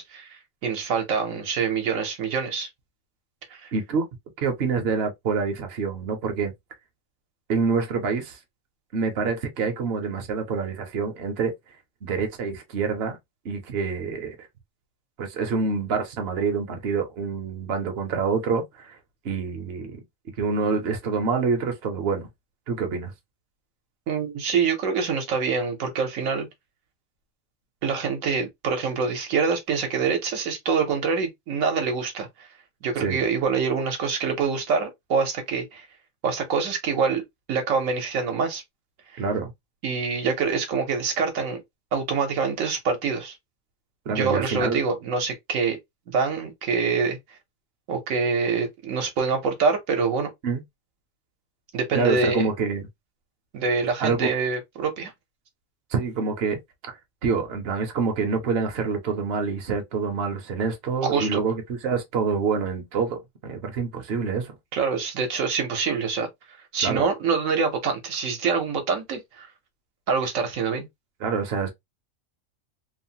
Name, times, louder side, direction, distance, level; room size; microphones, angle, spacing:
voice 1, 0.0-2.7 3.5-3.6 24.1-26.5 27.8-32.5 32.8-35.9 36.2-37.2 37.5-38.6 39.1-39.2 39.8-41.6 41.9-43.4 44.1-45.8 46.1-47.2 47.9-50.3 51.7-52.5 53.5-55.1 61.0-61.4 64.7-66.3 66.7-69.5 70.1-70.9, right 5 dB, 75° right, 1.1 m, -25 dB
voice 2, 3.7-4.1 4.4-6.5 7.5-8.4 8.9-11.5 12.0-13.2 13.4-14.4 15.2-19.0 19.2-20.0 20.4-22.3 22.7-23.1 33.0-33.2 39.2-39.5 44.1-44.8 50.4-50.6 51.9-52.9 54.0-54.3 55.9-56.6 57.2-64.5 66.8-67.0 71.2-71.7, right 5 dB, 55° right, 0.9 m, -26 dB
3.1 x 2.0 x 2.7 m
omnidirectional pair, 1.4 m